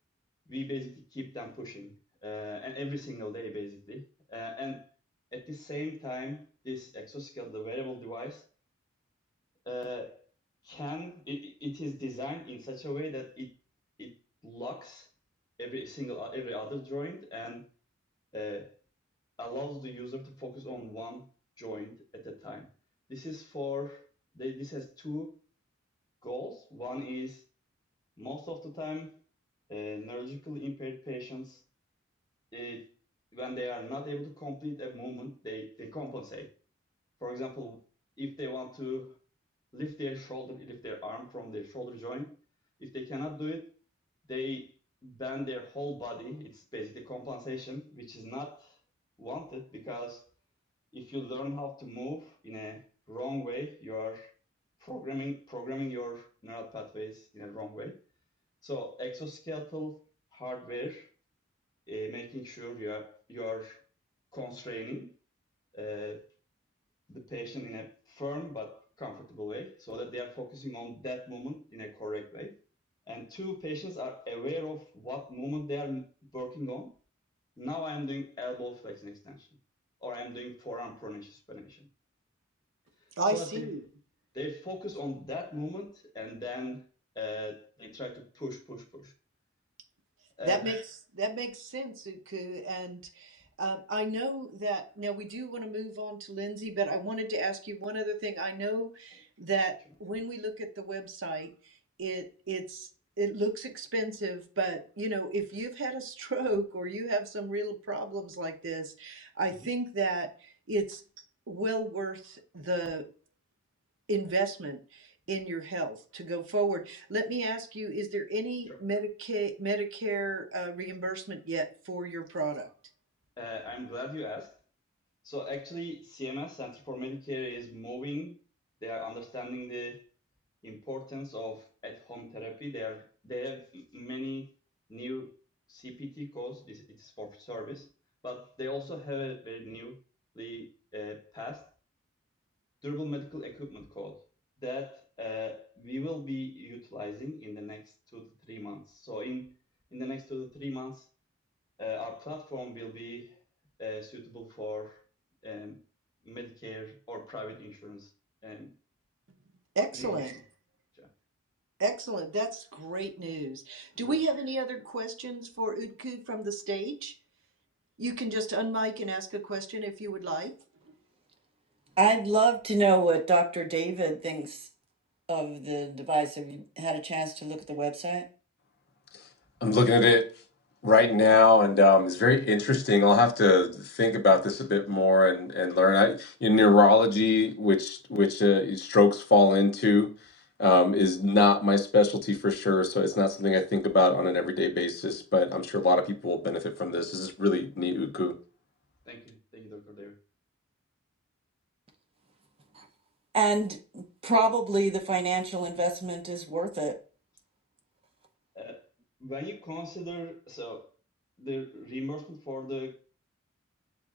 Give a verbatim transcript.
we basically keep them pushing, uh, and every single day, basically. Uh, and at the same time, this exoskeleton, the wearable device, uh, can it, it is designed in such a way that it it locks every single every other joint and uh, allows the user to focus on one joint at a time. This is for they, this has two goals. One is most of the time uh, neurologically impaired patients, it, when they are not able to complete a movement, they, they compensate. For example, if they want to lift their shoulder, lift their arm from their shoulder joint, if they cannot do it, they bend their whole body. It's basically compensation, which is not wanted, because if you learn how to move in a wrong way, you are programming programming your neural pathways in a wrong way. So exoskeletal hardware, uh, making sure you are you are constraining uh, the patient in a firm but comfortable way, so that they are focusing on that movement in a correct way. And two, patients are aware of what movement they are working on. Now I am doing elbow flexion extension, or I am doing forearm pronation supination. I so see. They, they focus on that movement, and then uh, they try to push, push, push. That uh, makes that makes sense, and um, I know that now we do want to move on to Lindsay, but I wanted to ask you one other thing. I know that when we look at the website, it it's it looks expensive, but you know, if you've had a stroke or you have some real problems like this, I think that it's well worth the investment in your health to go forward. Let me ask you, is there any Sure. Medicaid, Medicare uh, reimbursement yet for your product? Uh, I'm glad you asked. So actually, C M S, Center for Medicare, is moving. They are understanding the importance of at-home therapy. They are they have many new C P T codes. This is for service, but they also have a very newly uh, passed durable medical equipment code that uh, we will be utilizing in the next two to three months. So in in the next two to three months, uh, our platform will be uh, suitable for um, Medicare or private insurance. And excellent. Excellent. That's great news. Do we have any other questions for Utku from the stage? You can just unmic and ask a question if you would like. I'd love to know what Doctor David thinks of the device. Have you had a chance to look at the website? I'm looking at it right now, and um, it's very interesting. I'll have to think about this a bit more and, and learn. I, in neurology, which which uh, strokes fall into, um, is not my specialty for sure. So it's not something I think about on an everyday basis. But I'm sure a lot of people will benefit from this. This is really neat, Utku. Thank you, thank you, Doctor David. And probably the financial investment is worth it. Uh, when you consider, so the reimbursement for the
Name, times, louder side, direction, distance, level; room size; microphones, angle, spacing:
voice 1, 0.5-1.9 2.2-4.0 4.3-4.8 5.3-8.5 9.7-10.2 10.6-13.5 14.0-14.1 14.4-15.1 15.6-17.7 18.3-18.7 19.4-21.2 21.6-22.7 23.1-24.1 24.3-25.3 26.2-27.4 28.2-29.2 29.7-31.6 32.5-32.9 33.3-36.5 37.2-37.8 38.2-39.2 39.7-42.3 42.8-43.7 44.3-44.7 45.0-48.8 49.2-50.2 50.9-54.3 54.8-58.0 58.6-60.0 60.3-61.1 61.9-63.8 64.3-65.1 65.7-66.3 67.1-72.5 73.1-76.1 76.3-76.9 77.6-79.5 80.0-81.9 83.3-83.7 84.3-86.9 87.1-89.1 90.4-90.7 109.6-109.7 118.7-118.8 123.4-124.6 125.2-128.4 128.8-130.1 130.6-134.5 134.9-135.4 135.7-137.9 138.2-140.0 140.3-141.7 142.8-144.2 144.6-149.5 149.9-151.1 151.8-153.4 153.8-155.0 155.4-155.8 156.2-158.1 158.4-158.7 159.9-160.2 161.0-161.1 163.9-164.2 199.1-200.1 208.5-208.8 209.2-210.9 211.4-213.0, left 1 dB, 20° left, 1.0 m, -39 dB
voice 2, 83.2-83.8 90.4-90.8 91.1-99.7 100.0-101.5 102.0-102.9 103.2-111.0 111.5-113.1 114.1-122.7 159.7-160.4 161.8-167.1 168.0-170.5, right 2 dB, 75° right, 0.8 m, -33 dB
voice 3, 172.0-174.6 175.3-178.3 203.3-207.0, right 3 dB, 30° right, 0.6 m, -27 dB
voice 4, 179.6-180.3 180.8-190.1 190.6-198.4, left 3 dB, 50° left, 0.5 m, -22 dB
7.7 x 2.6 x 2.4 m
head